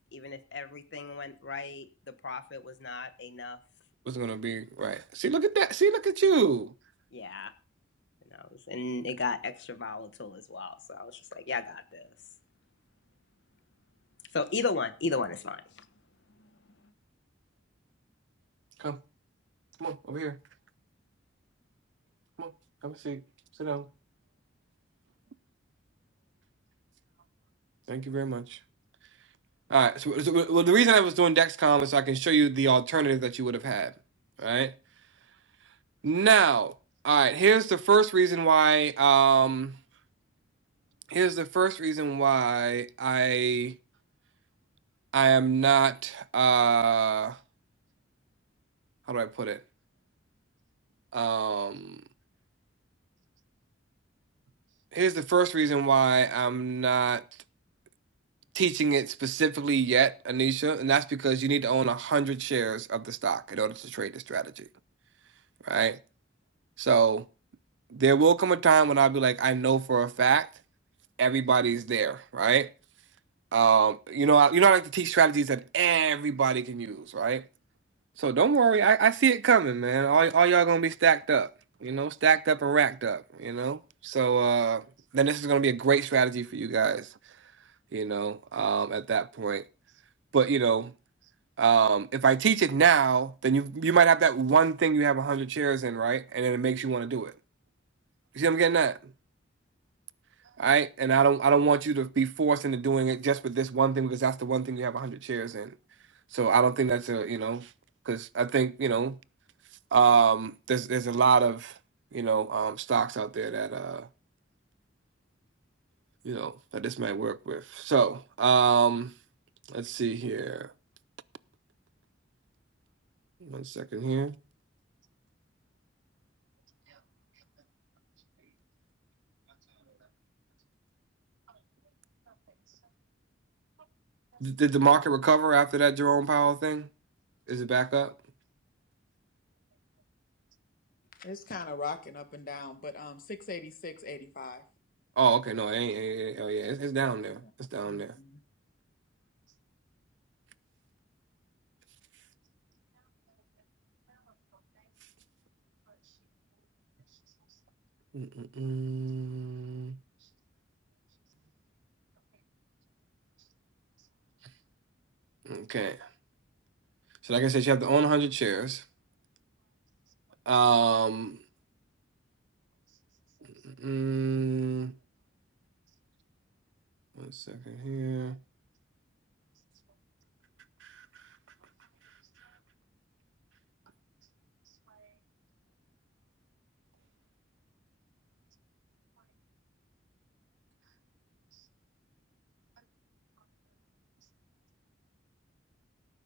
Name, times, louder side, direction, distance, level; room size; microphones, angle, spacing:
voice 1, 0.1-3.6 7.1-7.5 8.3-12.1 14.3-15.9, left 4 dB, 70° left, 1.0 m, -35 dB
voice 2, 4.1-6.7 18.8-19.0 19.8-20.4 22.4-22.5 22.8-23.2 23.6-23.9 27.9-28.5 29.7-33.9 34.4-34.7 36.0-36.7 37.0-39.7 41.1-43.7 45.1-47.4 49.1-49.6 51.1-52.0 54.9-57.2 58.5-64.6 65.6-66.0 66.8-67.2 67.9-70.5 71.2-72.7 73.5-77.4 78.2-81.5 81.8-84.9 85.1-87.1 87.9-89.6 90.3-90.9 91.6-97.3 98.4-99.0 100.6-105.7 106.3-107.7 108.1-109.2 109.9-111.7 112.1-114.1 116.2-119.1 119.7-120.7 123.4-124.4 134.4-136.9 137.5-138.1 145.2-147.4 147.7-148.1 158.1-160.0 165.5-166.1 167.2-168.8 170.5-171.4 173.8-174.9 177.2-178.4, right 6 dB, 75° right, 0.5 m, -25 dB
voice 3, 141.2-144.6 147.4-147.5 147.8-148.4, left 3 dB, 50° left, 1.6 m, -40 dB
17.0 x 9.3 x 4.0 m
head